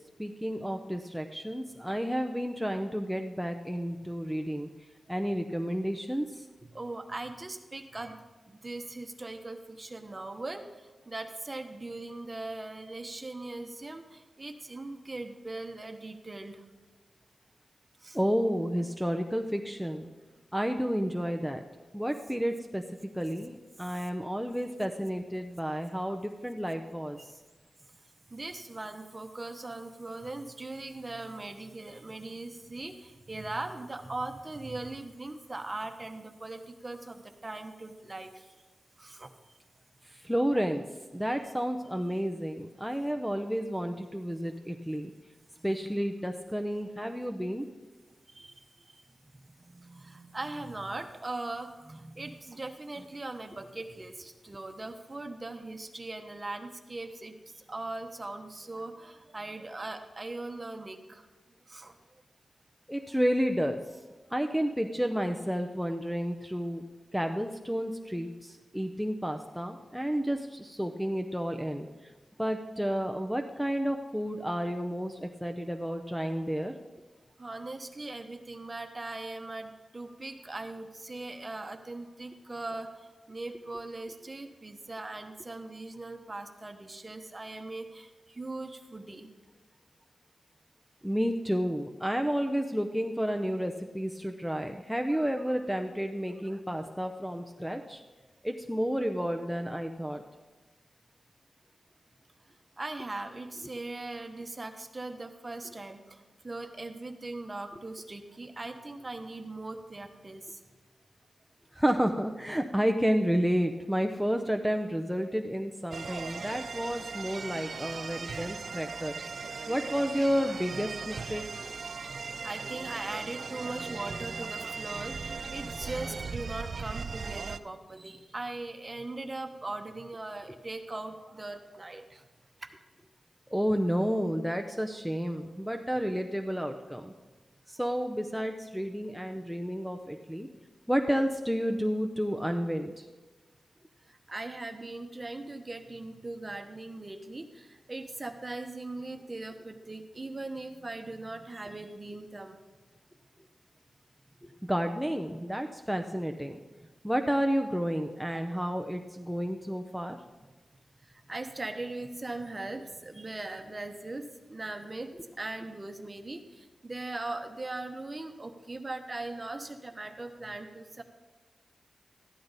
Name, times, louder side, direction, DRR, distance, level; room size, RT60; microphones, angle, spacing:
voice 1, 0.2-4.7 5.1-6.4 18.1-20.1 20.5-21.6 21.9-22.8 23.1-27.4 40.0-40.9 41.1-45.1 45.6-47.6 62.9-64.0 64.3-66.8 67.1-72.1 72.4-76.7 91.0-98.0 98.4-100.2 111.7-119.2 119.7-121.4 133.5-137.1 137.7-140.5 140.9-143.1 154.4-156.6 157.0-160.2, equal, ahead, 4 dB, 0.6 m, -31 dB
voice 2, 6.6-8.2 8.5-10.6 11.1-16.6 18.0-18.2 27.2-27.3 28.3-38.5 39.0-39.3 48.3-48.5 49.7-61.3 61.7-61.9 77.4-82.9 83.3-89.3 95.1-95.5 96.4-96.6 97.3-97.4 102.8-106.2 106.4-110.6 118.1-118.2 122.4-132.2 132.6-132.7 144.1-152.6 156.8-156.9 161.3-165.1 165.4-171.0, right 2 dB, 30° right, 7 dB, 1.0 m, -40 dB
sound 1, 115.9-127.6, right 5 dB, 65° right, 0.4 m, -38 dB
13.5 x 10.5 x 4.0 m, 1.3 s
wide cardioid pair, 85°, 0 cm